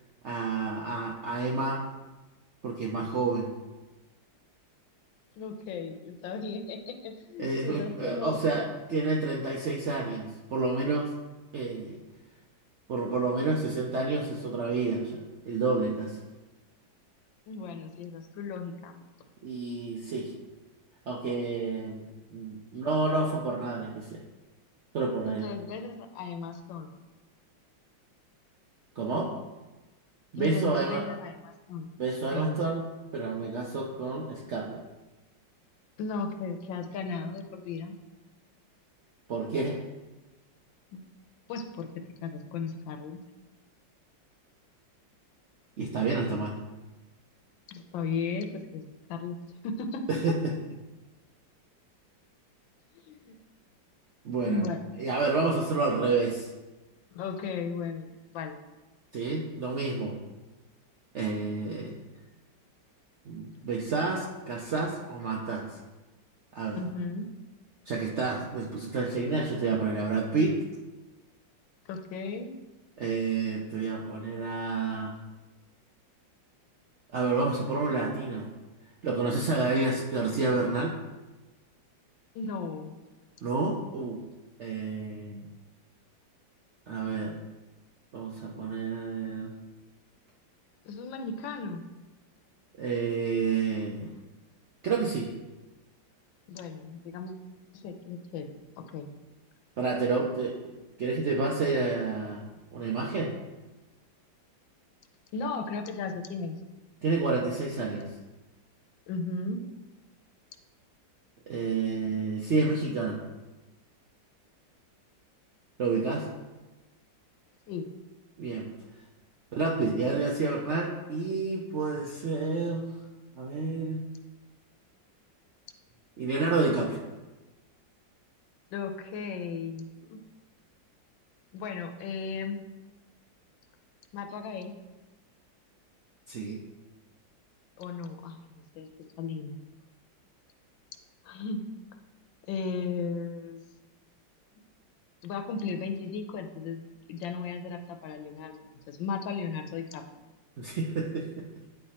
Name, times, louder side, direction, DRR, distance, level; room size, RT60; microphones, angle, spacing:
voice 1, 0.2-1.8 2.6-3.5 7.4-8.6 8.9-11.1 11.5-12.0 12.9-16.2 19.4-20.3 21.1-22.0 22.3-24.2 24.9-25.5 29.0-29.3 30.3-31.1 32.0-32.8 33.1-34.8 39.3-39.8 45.8-46.6 50.1-50.5 54.2-54.7 55.0-56.5 59.1-60.2 61.1-62.0 63.3-65.7 66.5-66.8 67.9-70.6 73.0-75.2 77.1-78.5 79.0-80.9 83.4-84.2 84.6-85.5 86.9-87.4 88.1-89.5 92.8-94.1 94.8-95.3 99.8-100.5 101.0-102.4 102.7-103.3 107.0-108.1 111.5-113.2 115.8-116.3 118.4-118.7 119.5-122.9 123.4-124.0 126.2-127.0 136.3-136.6 150.6-151.5, right 3 dB, 90° right, -2 dB, 0.6 m, -29 dB
voice 2, 5.4-8.7 17.5-19.0 19.6-19.8 25.3-26.9 30.4-31.9 32.3-32.6 36.0-37.9 40.9-41.0 41.5-43.2 47.7-48.8 49.1-49.4 49.6-50.4 52.9-53.4 54.4-54.9 57.1-58.6 66.8-67.3 71.9-72.5 82.3-83.0 90.8-91.8 96.5-97.3 97.7-99.1 105.3-106.6 109.1-109.6 117.7-117.9 128.7-130.2 131.5-132.6 134.1-134.8 137.8-138.9 139.2-139.6 141.2-141.7 142.5-143.7 145.2-146.8 147.1-150.0, left 4 dB, 85° left, 6 dB, 1.4 m, -36 dB
8.4 x 3.4 x 4.2 m, 1.1 s
omnidirectional pair, 2.0 m